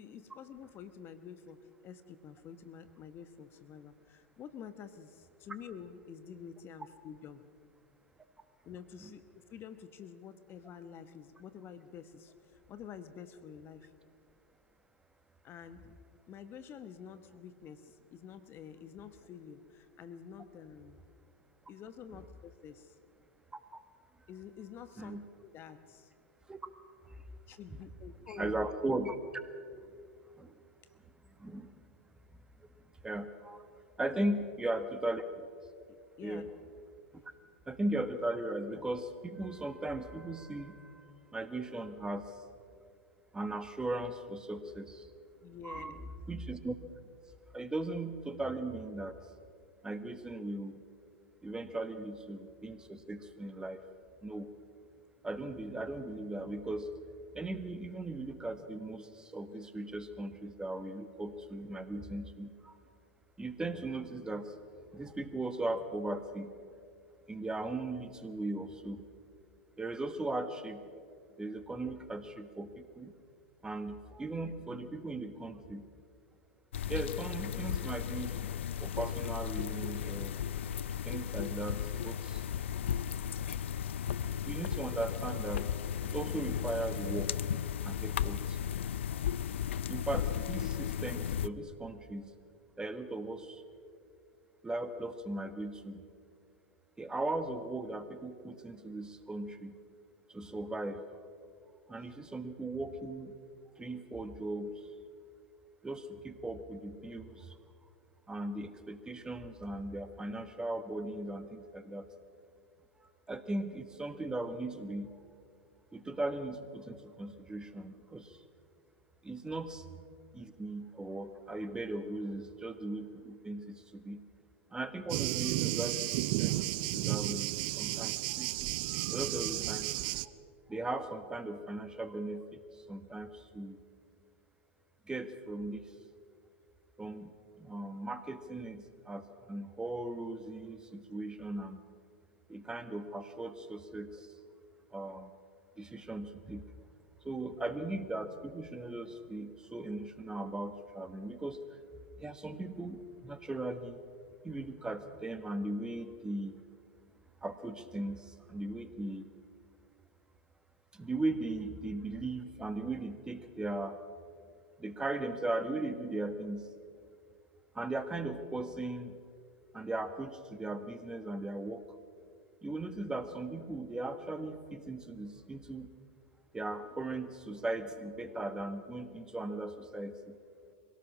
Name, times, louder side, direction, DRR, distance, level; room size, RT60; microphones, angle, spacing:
voice 1, 0.0-1.6 1.8-7.4 8.6-13.9 15.4-15.8 16.3-21.0 21.7-23.0 24.3-26.1 27.5-28.6 34.1-34.2 35.9-36.5 45.4-46.1 102.0-102.1, left 8 dB, 35° left, 11 dB, 1.1 m, -49 dB
voice 2, 28.3-29.4 30.4-30.5 31.4-31.9 32.6-32.7 33.0-33.7 34.0-35.5 36.2-36.5 37.1-37.2 37.7-42.3 43.3-45.1 45.6-46.0 46.3-46.8 47.5-49.2 49.8-50.8 51.4-53.8 54.2-54.5 55.2-56.9 57.3-62.8 63.4-64.5 64.9-66.5 67.3-69.0 69.8-70.8 71.4-73.1 73.6-75.9 76.9-78.5 78.8-80.4 81.0-82.4 84.5-85.7 86.0-87.4 87.8-88.6 89.9-92.3 92.8-93.6 94.6-96.0 97.0-99.8 100.3-101.0 101.9-103.4 103.8-104.7 105.8-107.6 108.3-112.1 113.3-115.1 115.9-118.4 119.2-119.8 120.3-124.2 124.7-128.7 129.1-129.9 130.7-132.6 132.9-133.8 135.1-135.9 137.0-137.3 137.6-141.8 142.5-144.3 144.9-145.3 145.8-146.6 147.2-151.6 152.2-154.0 154.4-156.6 157.4-159.3 160.9-164.0 164.8-166.7 167.7-169.2 169.7-171.8 172.6-175.9 176.5-180.4, right 2 dB, 10° right, 10 dB, 1.5 m, -38 dB
sound 1, 76.7-91.5, left 9 dB, 75° left, 0.5 m, -35 dB
Thunder, 125.1-130.3, right 17 dB, 55° right, 0.6 m, -33 dB
24.0 x 18.0 x 6.3 m, 2.3 s
hypercardioid pair, 95°, 7 cm